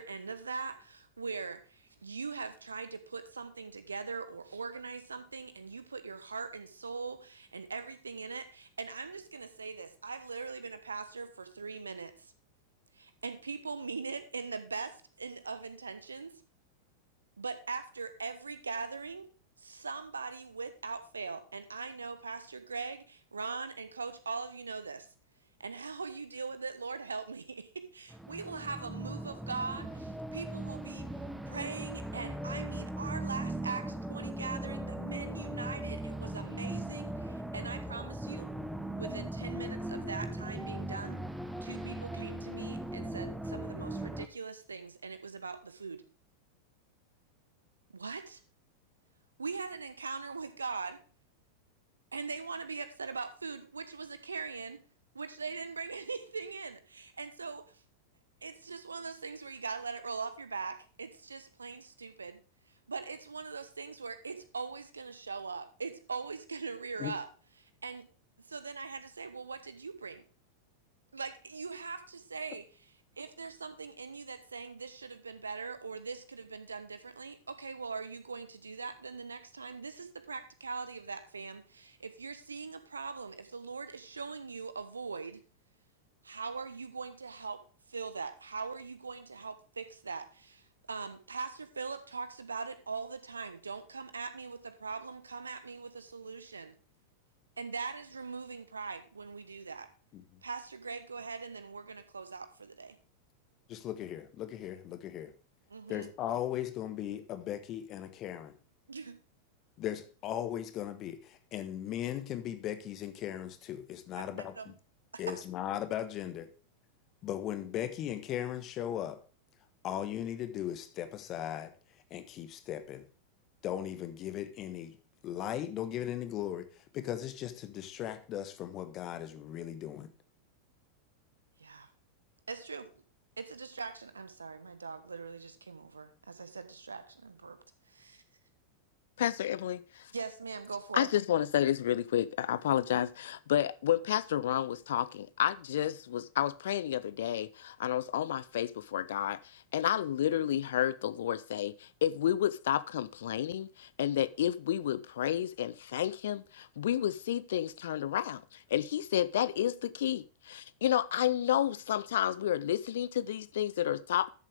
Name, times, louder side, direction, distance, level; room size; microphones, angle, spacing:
voice 1, 0.0-12.3 12.9-16.3 17.4-19.3 19.6-25.1 25.6-31.1 31.5-38.5 39.0-41.2 41.6-46.0 47.9-48.4 49.4-51.0 52.1-54.8 55.1-57.6 58.4-62.4 62.9-67.3 67.6-68.0 68.5-70.2 71.1-72.6 73.2-85.4 86.2-87.6 87.9-90.6 90.9-96.7 97.6-99.9 100.4-103.0 105.7-106.1 108.9-109.2 114.2-114.7 115.1-115.3 131.6-131.9 132.5-132.9 133.4-137.6 137.9-138.2 140.1-141.1, right 4 dB, 75° right, 1.2 m, -41 dB
sound 1, 28.1-44.3, right 1 dB, 5° right, 1.0 m, -39 dB
voice 2, 103.7-105.3 105.9-108.5 109.8-114.7 115.2-116.5 117.2-119.2 119.8-121.7 122.1-123.1 123.6-125.0 125.2-130.1, left 11 dB, 35° left, 1.4 m, -37 dB
voice 3, 139.2-140.1 140.9-164.3, left 11 dB, 60° left, 0.4 m, -30 dB
12.5 x 7.4 x 3.5 m
figure-of-eight pair, 90°, 0 cm